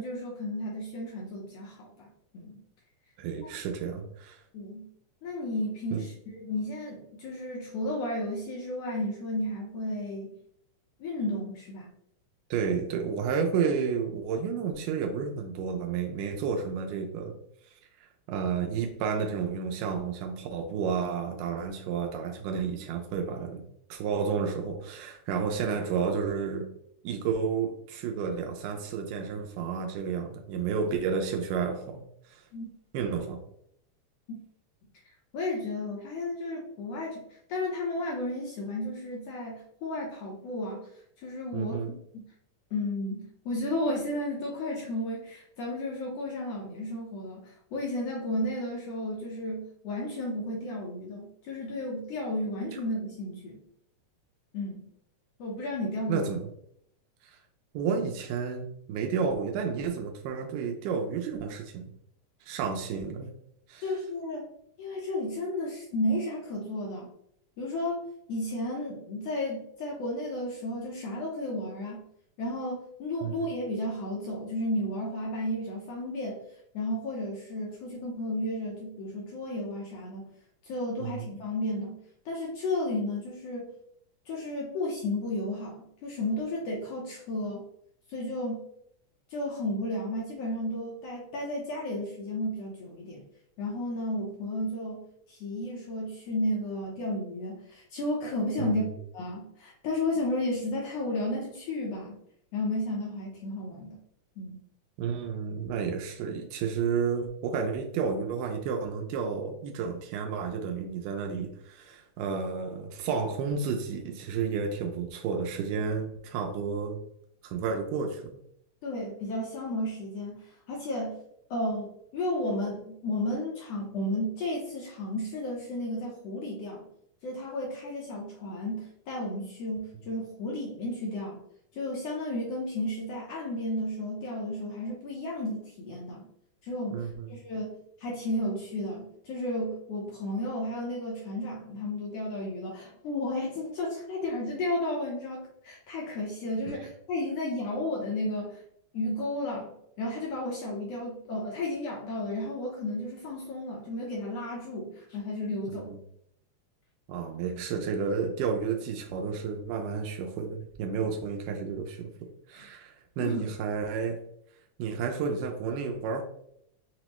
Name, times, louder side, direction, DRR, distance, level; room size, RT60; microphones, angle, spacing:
voice 1, 0.0-2.1 2.3-2.6 3.4-3.5 4.5-4.9 5.2-10.3 11.0-11.9 32.5-32.7 35.3-40.9 41.2-41.9 42.7-53.6 54.5-54.8 55.4-56.3 63.8-64.5 64.8-67.1 67.6-72.0 72.4-76.4 76.7-80.3 80.6-82.0 82.2-83.7 84.3-87.6 88.1-88.6 89.3-93.2 93.6-95.0 95.3-98.8 99.1-102.2 102.5-104.0 104.4-104.6 118.8-121.2 121.5-126.9 127.2-131.4 131.7-136.2 136.6-148.6 148.9-155.9 162.5-162.7 163.2-163.4, left 1 dB, 75° left, -3 dB, 1.5 m, -33 dB
voice 2, 3.2-4.4 5.9-6.1 12.5-17.3 18.0-23.6 23.9-26.7 27.0-32.4 32.9-33.4 41.5-41.9 52.7-52.8 56.1-56.5 57.2-57.4 57.7-61.9 62.4-63.3 63.7-63.8 73.2-73.3 81.0-81.3 98.6-98.9 105.0-117.0 117.4-118.2 136.9-137.3 155.7-156.0 157.1-162.1 162.5-164.2 164.8-166.2, right 6 dB, 90° right, 3 dB, 2.1 m, -31 dB
5.9 x 2.0 x 2.9 m, 0.71 s
omnidirectional pair, 3.6 m